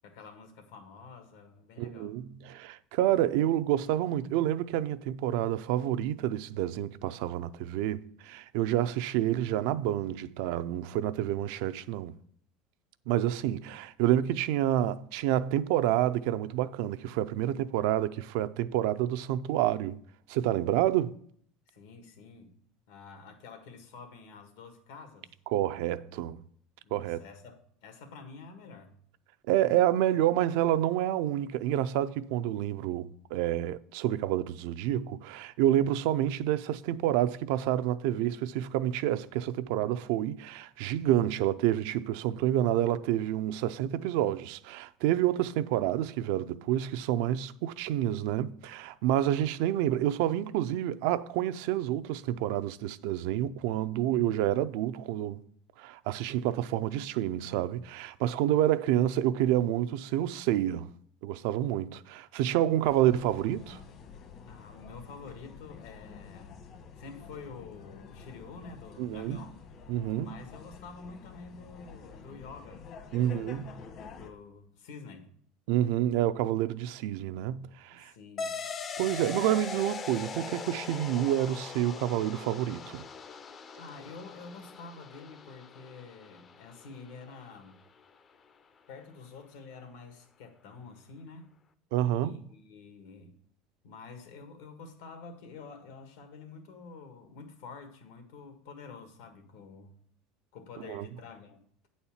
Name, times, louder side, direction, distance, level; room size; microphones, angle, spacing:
voice 1, 0.0-2.2 21.7-22.5 22.9-25.3 26.8-28.9 58.8-58.9 64.5-66.6 67.0-69.6 70.2-73.6 74.1-75.3 77.9-78.6 83.8-87.7 88.9-91.5 92.2-93.3 93.8-100.0 100.5-101.6, left 4 dB, 85° left, 1.6 m, -48 dB
voice 2, 1.8-12.1 13.1-20.0 20.3-21.1 25.5-26.4 26.9-27.2 29.5-55.4 55.8-60.9 61.2-63.8 69.0-69.4 69.9-70.3 73.1-73.8 75.7-78.1 79.0-83.0 91.9-92.4 100.9-101.1, right 12 dB, 70° right, 0.4 m, -28 dB
sound 1, 62.8-74.3, left 5 dB, 55° left, 1.2 m, -49 dB
sound 2, 78.4-87.4, left 5 dB, 25° left, 0.5 m, -41 dB
8.7 x 4.2 x 7.2 m
supercardioid pair, 145°, 0 cm